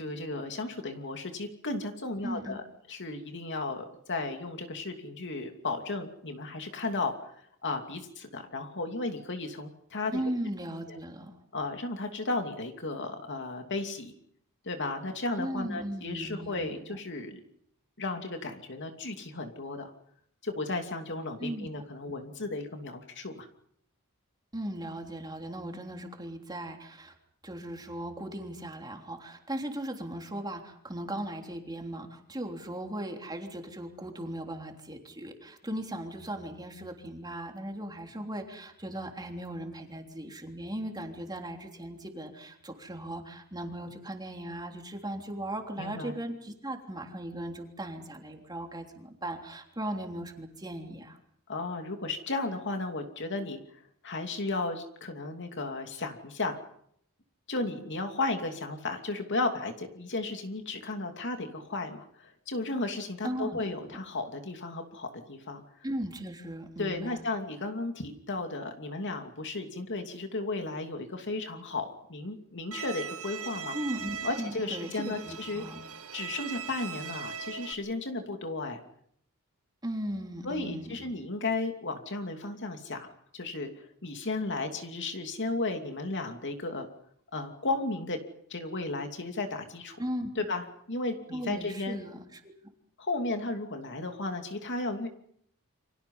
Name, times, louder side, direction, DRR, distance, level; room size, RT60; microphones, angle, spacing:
voice 1, 0.0-2.6 2.9-7.3 7.6-10.2 10.9-11.0 11.5-14.1 14.6-17.4 18.0-19.9 20.4-23.5 45.8-46.1 51.5-53.6 54.0-56.6 57.5-65.6 66.8-73.8 74.2-75.6 76.1-78.8 80.4-86.9 87.3-88.2 88.5-90.0 90.4-92.0 93.0-95.1, left 2 dB, 55° left, 5 dB, 2.8 m, -34 dB
voice 2, 2.2-2.6 10.1-11.3 15.4-16.7 21.4-21.7 22.0-22.1 24.5-27.1 27.4-51.2 63.2-64.0 65.8-67.2 73.7-75.8 79.8-81.0 90.0-90.4 91.3-92.4, right 1 dB, 20° right, 2 dB, 3.4 m, -38 dB
Bowed string instrument, 72.7-77.7, right 7 dB, 70° right, 1.5 m, -40 dB
29.5 x 25.5 x 5.6 m, 0.69 s
head